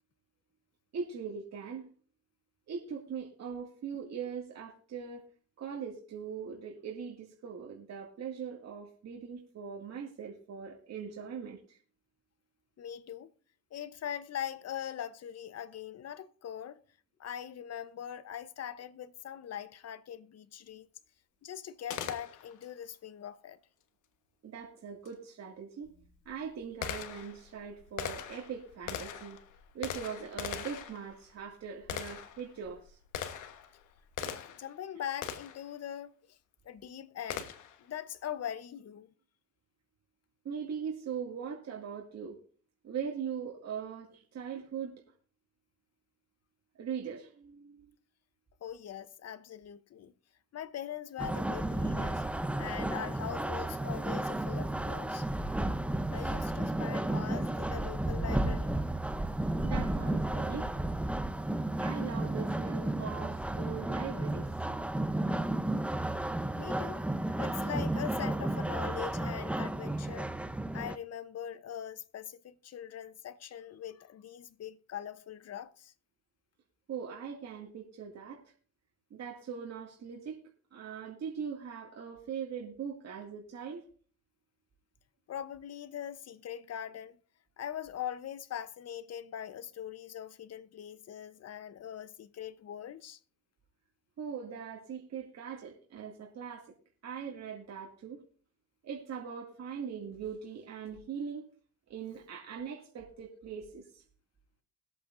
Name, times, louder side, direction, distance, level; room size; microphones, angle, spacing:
voice 1, 0.9-1.9 2.7-5.2 5.6-11.8 24.4-25.9 26.3-29.4 29.7-33.0 40.4-42.3 42.8-44.9 46.8-47.9 59.6-60.8 61.8-64.5 76.9-78.5 79.1-80.4 80.7-83.9 94.2-96.7 97.0-98.2 98.8-101.4 101.9-104.0, right 7 dB, 60° right, 2.2 m, -41 dB
voice 2, 12.8-13.3 13.7-16.8 17.2-20.9 21.4-23.6 34.2-36.4 36.6-37.5 37.8-39.1 48.6-50.1 50.5-52.2 52.6-55.3 56.1-58.8 66.6-67.0 67.4-70.3 70.7-75.9 85.3-87.2 87.6-93.2, left 9 dB, 55° left, 0.9 m, -42 dB
Gunshot gunfire, 21.9-22.7 25.0-25.1 25.9-34.7 35.2-35.7 37.3-37.8, left 8 dB, 80° left, 1.3 m, -41 dB
sound 1, 51.2-71.0, right 1 dB, 5° right, 0.7 m, -33 dB
21.5 x 8.2 x 2.6 m
cardioid pair, 90°, 30 cm